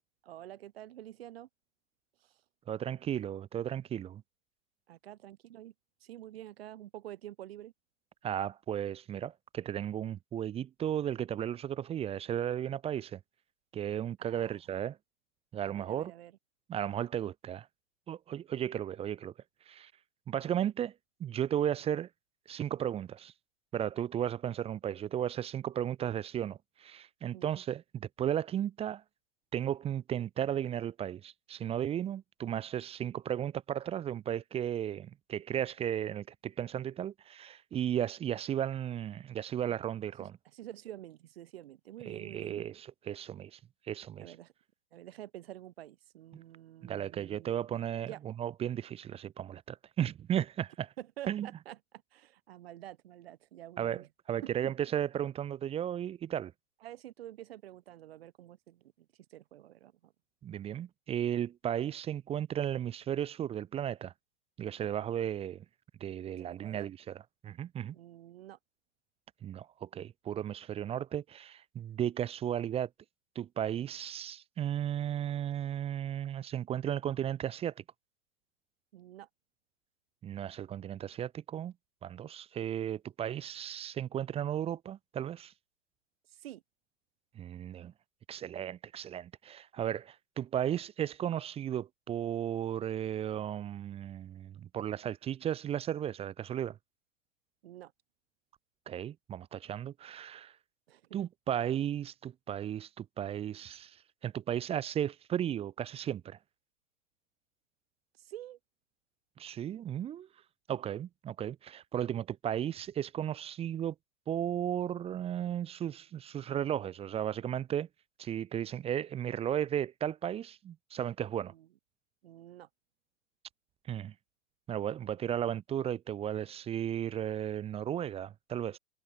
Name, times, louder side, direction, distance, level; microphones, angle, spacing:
voice 1, 0.2-1.5 2.2-2.4 4.9-5.7 6.0-7.7 14.2-14.8 15.7-16.4 27.3-27.5 39.7-39.8 40.2-42.6 44.2-44.5 44.9-48.3 51.0-51.8 52.1-54.1 54.4-54.5 56.8-60.1 66.4-66.9 67.9-68.6 78.9-79.3 86.3-86.6 97.6-97.9 100.9-101.2 108.2-108.6 121.4-121.7 122.2-122.7, right 13 dB, 50° right, 4.3 m, -48 dB
voice 2, 2.7-4.2 8.2-13.2 13.7-15.0 15.5-16.1 16.7-17.7 18.1-19.3 19.7-19.9 20.3-20.9 21.2-22.1 22.5-23.3 23.7-29.0 29.5-40.3 42.1-43.6 43.9-44.3 46.3-46.4 46.8-50.9 51.3-51.5 53.8-56.5 60.4-64.1 64.6-65.6 66.0-67.2 67.4-68.0 69.4-72.9 73.3-77.8 80.2-81.7 82.0-85.5 87.4-87.9 88.3-96.8 98.9-100.5 101.1-104.0 104.2-106.4 109.4-110.3 110.7-113.9 114.3-117.9 118.2-121.5 123.9-124.1 124.7-128.8, right 10 dB, 15° right, 1.0 m, -35 dB
figure-of-eight pair, 110°, 39 cm